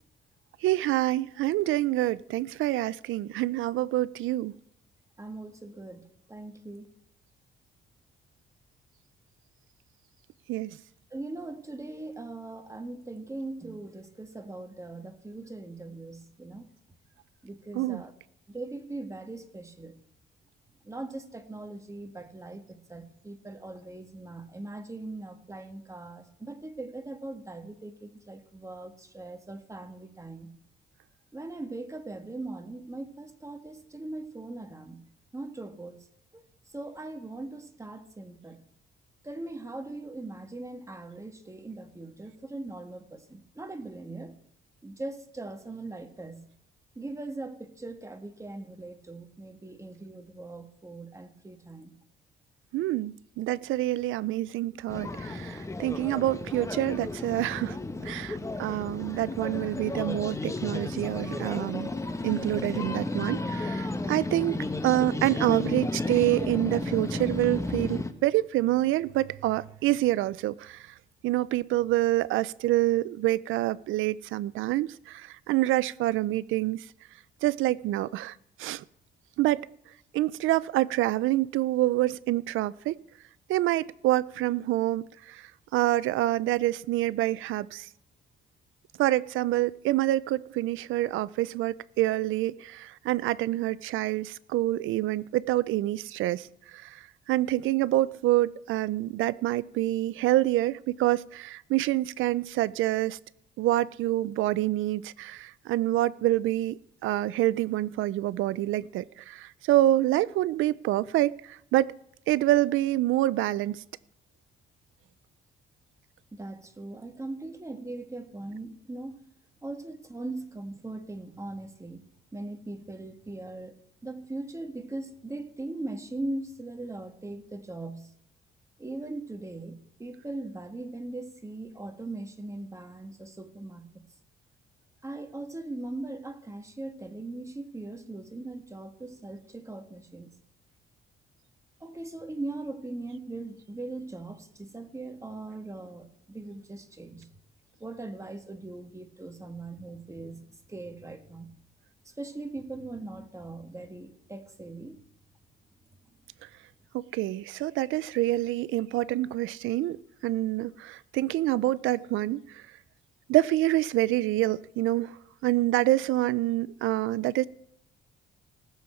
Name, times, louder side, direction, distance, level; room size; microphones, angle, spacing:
voice 1, 0.6-4.5 10.5-10.8 17.7-18.0 52.7-57.8 58.0-61.9 62.2-64.6 64.8-70.9 71.2-76.9 77.4-78.8 79.4-79.7 80.1-83.0 83.5-85.4 85.7-87.9 89.0-96.5 96.7-97.0 97.3-103.2 103.6-112.0 112.3-113.8 156.9-160.0 160.2-162.4 163.3-165.2 165.4-167.5, right 16 dB, 85° right, 0.5 m, -27 dB
voice 2, 5.2-6.9 11.1-16.7 17.4-18.1 18.5-20.0 20.8-30.6 31.3-36.1 36.3-36.4 36.7-38.6 39.2-44.4 44.8-46.5 46.9-52.0 116.3-119.2 119.6-122.0 122.3-123.7 124.0-128.1 128.8-134.1 135.0-140.3 141.8-147.4 147.8-151.6 152.0-155.0, right 2 dB, 15° right, 1.7 m, -40 dB
sound 1, 54.9-68.1, left 2 dB, 15° left, 1.1 m, -33 dB
19.0 x 7.0 x 4.5 m
cardioid pair, 90°, 20 cm